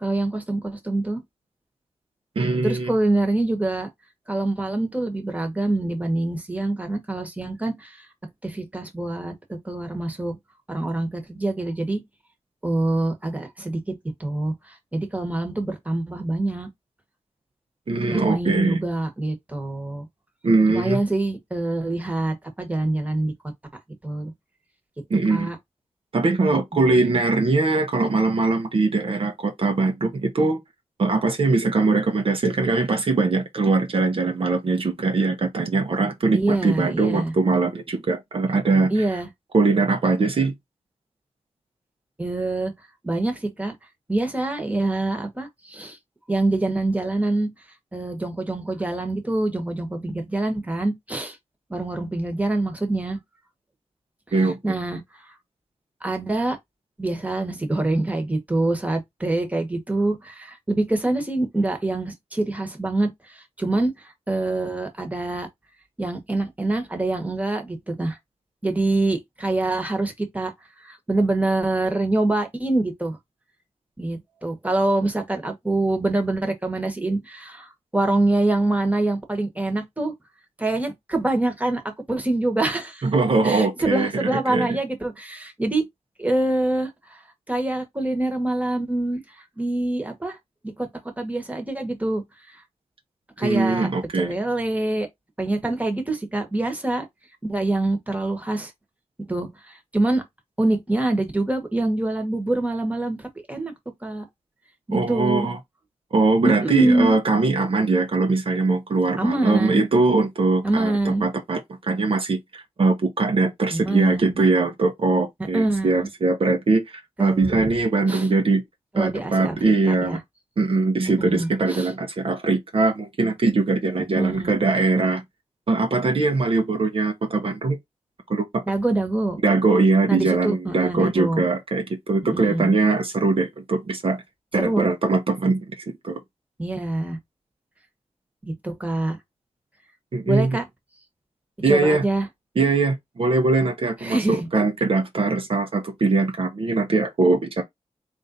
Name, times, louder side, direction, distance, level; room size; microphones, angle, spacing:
voice 1, 0.0-1.2 2.6-3.9 4.3-8.1 8.4-10.4 10.7-12.0 12.6-13.8 14.2-16.7 18.1-20.1 20.7-23.3 24.0-24.3 25.3-25.6 26.7-27.2 36.3-37.3 38.9-39.3 42.2-42.7 43.0-43.7 44.1-46.0 46.3-47.5 47.9-51.4 51.7-53.2 54.4-55.3 56.0-56.6 57.0-65.5 66.0-68.2 68.6-70.5 70.8-73.2 74.0-80.1 80.6-83.1 83.4-85.8 86.2-87.2 87.5-90.4 90.8-90.9 91.2-92.6 93.4-93.9 94.1-95.1 95.4-97.1 97.4-98.7 99.3-100.2 100.6-103.7 104.0-104.2 104.9-105.5 106.4-107.2 109.2-109.9 110.6-111.3 113.7-114.4 115.5-116.1 117.2-117.7 118.1-118.3 118.9-120.2 121.0-121.9 124.2-124.6 128.7-129.4 130.1-131.4 132.3-132.7 134.6-134.9 136.6-137.2 138.4-139.2 140.3-140.6 141.7-142.3 144.0-144.4, right 2 dB, 15° right, 1.3 m, -25 dB
voice 2, 2.4-2.9 17.9-18.8 20.4-21.0 25.1-25.5 26.1-30.6 31.0-38.9 39.5-40.5 54.3-54.8 83.0-84.8 93.4-94.3 104.9-105.6 106.1-118.6 118.9-120.2 120.6-125.2 125.7-127.8 128.3-128.6 129.4-134.2 134.5-136.2 140.1-140.6 141.6-142.0 142.6-147.6, right 3 dB, 55° right, 0.8 m, -21 dB
3.8 x 2.6 x 4.0 m
wide cardioid pair, 80°, 11 cm